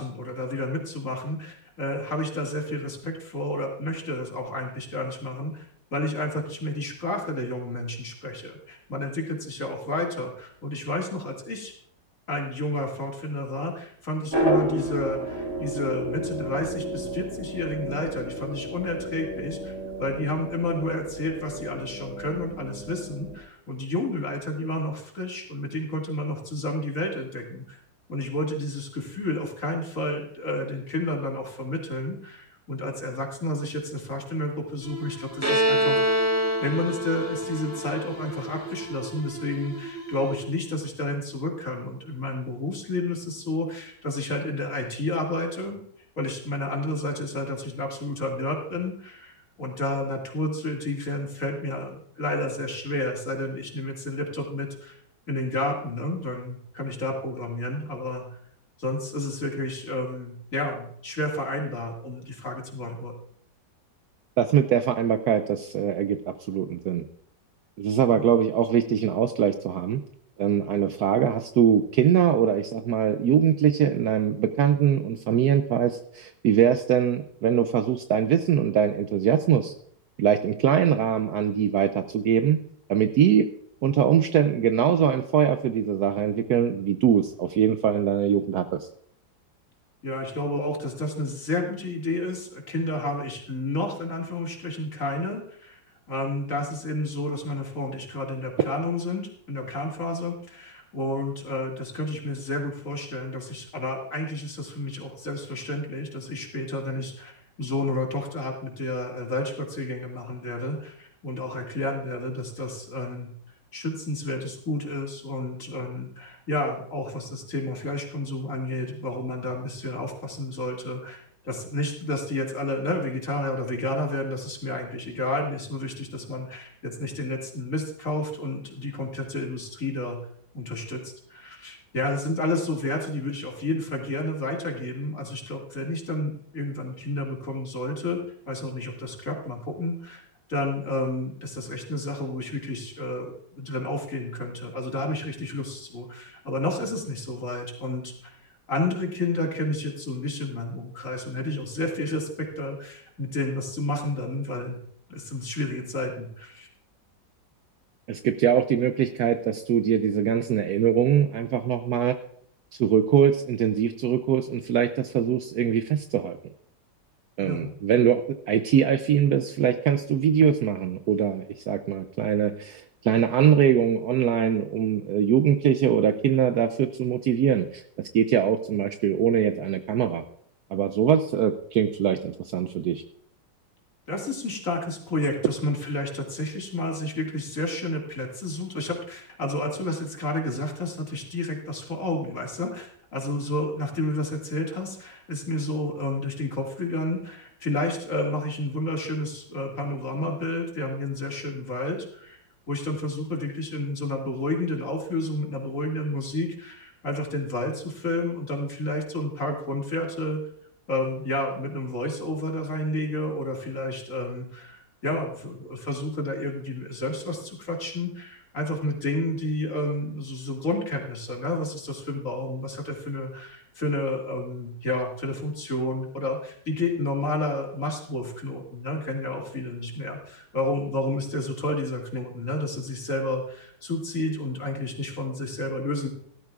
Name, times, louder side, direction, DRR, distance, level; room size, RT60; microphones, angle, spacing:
voice 1, 0.0-11.7 12.3-27.8 28.1-36.2 36.6-45.8 46.2-55.0 55.3-58.4 58.8-63.1 68.1-68.3 90.0-95.8 96.1-113.3 113.7-130.2 130.5-138.2 138.5-140.2 140.5-154.8 155.1-156.7 167.4-167.7 184.1-202.4 202.7-210.4 210.9-236.1, left 2 dB, 45° left, 0 dB, 2.4 m, -30 dB
sound 1, 14.3-23.4, right 1 dB, 40° right, 2.9 m, -31 dB
sound 2, 34.8-40.8, right 2 dB, 5° left, 2.7 m, -38 dB
Bowed string instrument, 35.4-39.0, equal, 15° right, 0.7 m, -25 dB
voice 2, 64.4-67.0 67.8-70.0 70.4-79.7 80.2-82.6 82.9-83.5 83.8-88.8 158.1-162.1 162.8-166.4 167.4-177.8 178.1-180.2 180.7-183.0, right 9 dB, 70° right, 9 dB, 1.0 m, -22 dB
16.5 x 13.0 x 2.4 m, 0.65 s
omnidirectional pair, 2.0 m